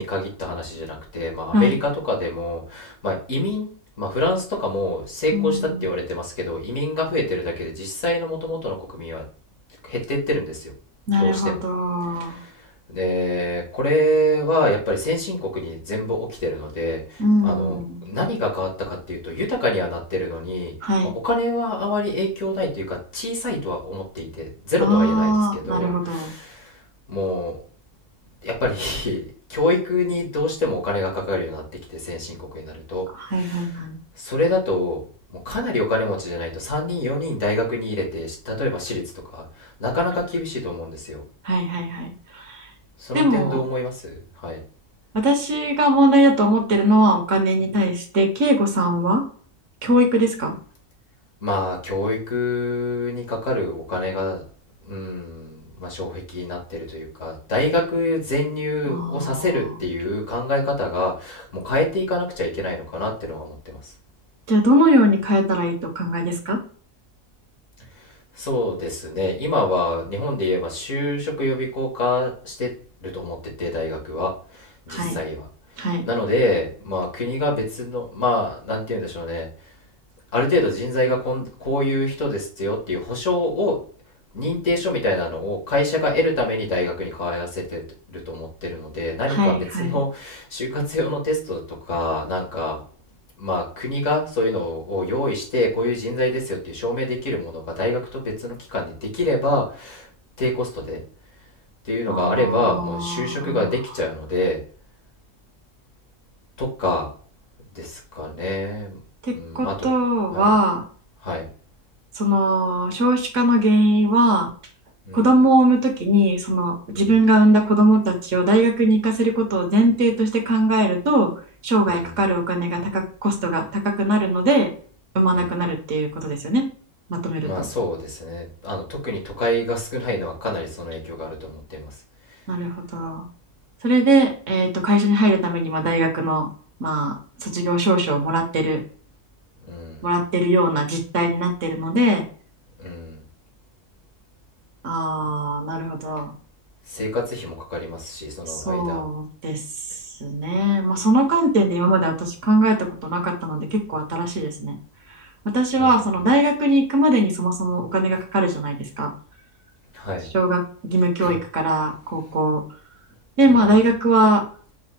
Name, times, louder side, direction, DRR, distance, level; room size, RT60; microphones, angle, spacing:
voice 1, 0.0-3.7 4.0-9.2 9.8-10.7 11.1-11.6 12.1-17.8 18.0-20.7 21.0-26.8 27.1-27.6 28.4-29.2 29.5-31.6 31.9-33.7 34.2-35.0 35.3-39.0 39.3-41.2 43.0-44.6 51.4-54.4 54.8-63.9 67.9-72.7 73.0-75.5 75.7-79.7 80.3-83.8 84.3-87.8 88.1-91.6 91.9-92.8 93.4-100.1 100.4-101.0 101.8-104.6 106.6-107.1 107.7-109.0 109.3-109.9 110.3-110.5 111.2-111.5 115.1-115.3 116.9-117.1 121.9-122.2 125.3-125.6 127.4-132.0 132.3-132.4 139.7-140.1 142.8-143.2 146.9-149.0 155.8-156.1 159.9-160.3 161.2-161.4 163.5-163.8, left 1 dB, 65° left, -1 dB, 1.8 m, -25 dB
voice 2, 5.3-5.9 11.1-12.4 17.2-18.0 20.8-21.1 24.8-26.3 33.2-34.0 41.4-42.7 43.1-43.6 45.1-49.2 49.8-50.5 58.9-59.6 64.5-66.6 74.9-75.2 75.8-76.0 89.3-90.0 102.1-103.7 109.2-110.8 112.1-114.5 115.1-121.3 121.6-124.7 125.1-126.6 127.1-127.6 132.5-133.2 133.8-136.5 136.8-138.8 140.0-142.2 144.8-146.3 148.5-149.6 150.2-154.8 155.4-159.1 160.3-162.6 163.4-164.4, right 1 dB, 65° right, 4 dB, 1.2 m, -20 dB
5.0 x 2.2 x 4.2 m, 0.43 s
omnidirectional pair, 1.4 m